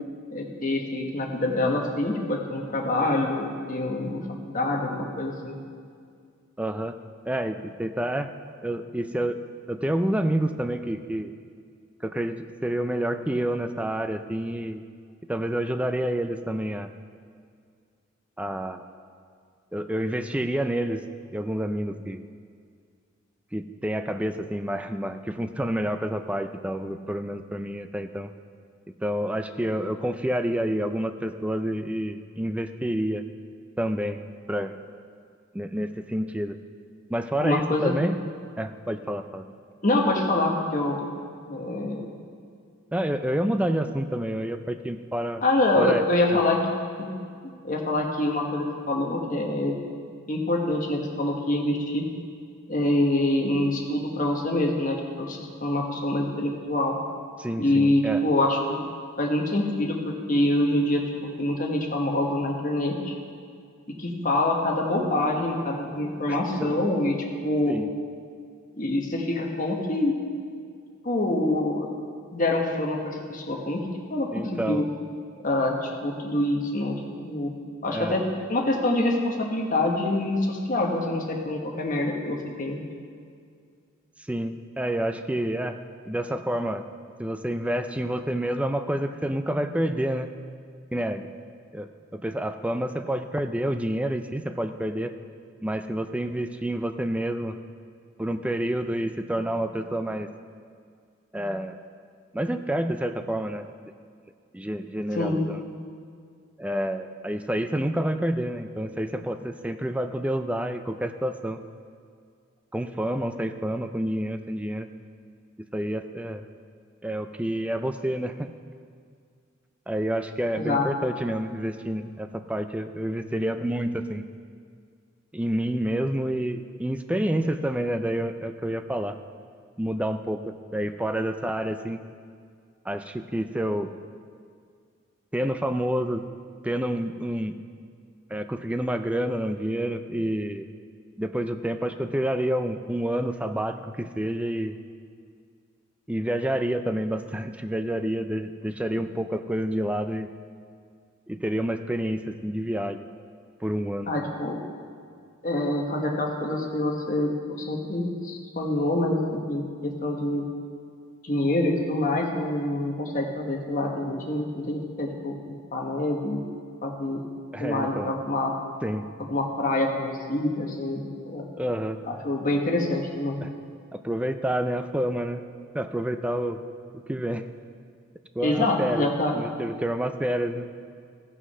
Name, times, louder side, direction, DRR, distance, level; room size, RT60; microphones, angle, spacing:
voice 1, 0.3-5.5 37.4-37.9 39.8-41.1 41.5-42.2 45.4-46.6 47.0-47.1 47.4-49.7 50.3-52.1 52.7-56.9 57.6-58.8 59.2-63.1 64.0-67.2 67.4-67.7 68.7-70.1 71.0-71.9 72.3-74.9 75.4-77.5 77.8-82.8 105.1-105.4 120.6-120.9 154.1-154.6 155.4-157.3 157.6-160.4 161.2-166.4 166.8-167.2 167.6-168.5 169.2-171.4 172.0-173.4 178.4-179.3, left 1 dB, 40° left, 0 dB, 1.3 m, -26 dB
voice 2, 6.6-7.0 7.2-8.3 8.6-9.4 9.7-11.3 12.0-14.8 15.3-16.9 18.4-18.9 19.7-21.0 21.3-22.2 23.5-28.3 29.0-33.2 33.8-34.2 34.5-34.8 35.5-36.6 37.1-38.2 38.6-39.5 42.9-45.4 45.8-46.0 46.3-46.4 57.4-58.2 65.4-65.6 65.8-66.8 67.7-67.9 74.3-74.9 77.9-78.2 84.3-85.8 86.0-86.8 87.2-90.3 90.9-91.3 91.7-95.1 95.6-97.6 98.2-100.3 101.3-101.8 102.3-103.7 104.5-105.6 106.6-111.6 112.7-114.9 115.7-116.4 117.0-118.5 119.9-124.2 125.3-129.2 129.8-132.0 132.9-133.9 135.3-136.3 136.6-137.5 138.3-140.7 141.2-144.8 146.1-150.3 151.3-153.0 153.6-154.1 167.5-168.1 168.8-169.1 171.6-172.0 173.4-173.5 173.9-175.4 175.7-176.6 176.9-177.5 178.4-180.7, right 1 dB, 5° right, 8 dB, 0.4 m, -28 dB
15.5 x 6.1 x 5.5 m, 2.2 s
head